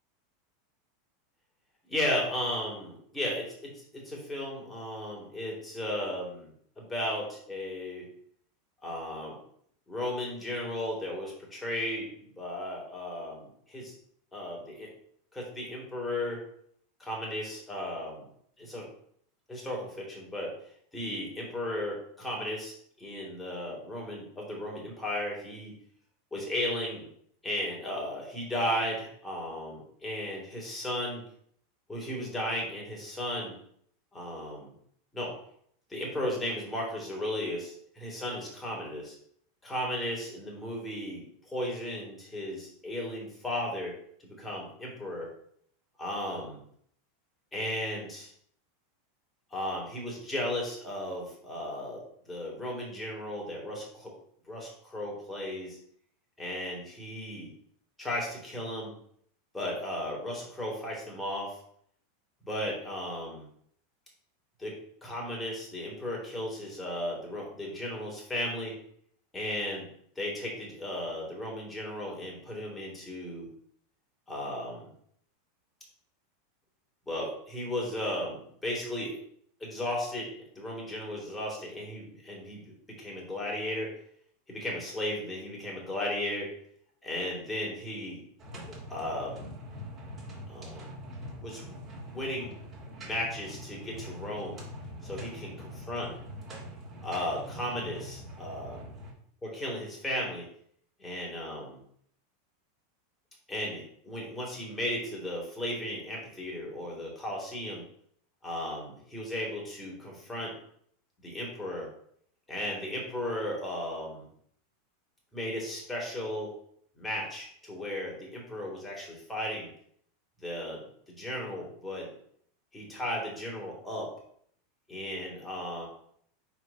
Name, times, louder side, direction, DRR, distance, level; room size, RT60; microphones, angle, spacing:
voice 1, 1.8-6.5 6.8-8.0 8.8-9.4 9.9-13.9 14.3-14.9 15.3-16.4 17.0-18.3 18.6-18.9 19.5-20.5 20.9-25.7 26.3-27.1 27.4-31.2 31.9-33.6 34.1-34.7 35.1-35.3 35.9-39.1 39.6-43.9 44.2-45.3 46.0-46.6 47.5-48.3 49.5-54.1 54.5-55.8 56.4-57.5 58.0-58.9 59.5-61.6 62.5-63.5 64.6-68.7 69.3-69.9 70.2-73.5 74.3-74.9 77.1-79.2 79.6-80.3 80.5-83.9 84.5-86.5 87.0-88.2 88.7-89.5 90.5-90.9 91.4-91.8 92.1-92.5 93.0-94.6 95.0-95.5 95.9-96.1 97.0-98.8 99.4-100.5 101.0-101.8 103.5-107.8 108.4-110.5 111.2-111.9 112.5-114.3 115.3-116.5 117.0-119.7 120.4-120.8 121.1-122.1 122.7-124.1 124.9-125.9, left 1 dB, 10° left, -3 dB, 2.7 m, -35 dB
sound 1, 88.4-99.1, equal, 25° right, 2.7 m, -43 dB
4.4 x 4.3 x 5.1 m, 0.64 s
supercardioid pair, 120°, 0 cm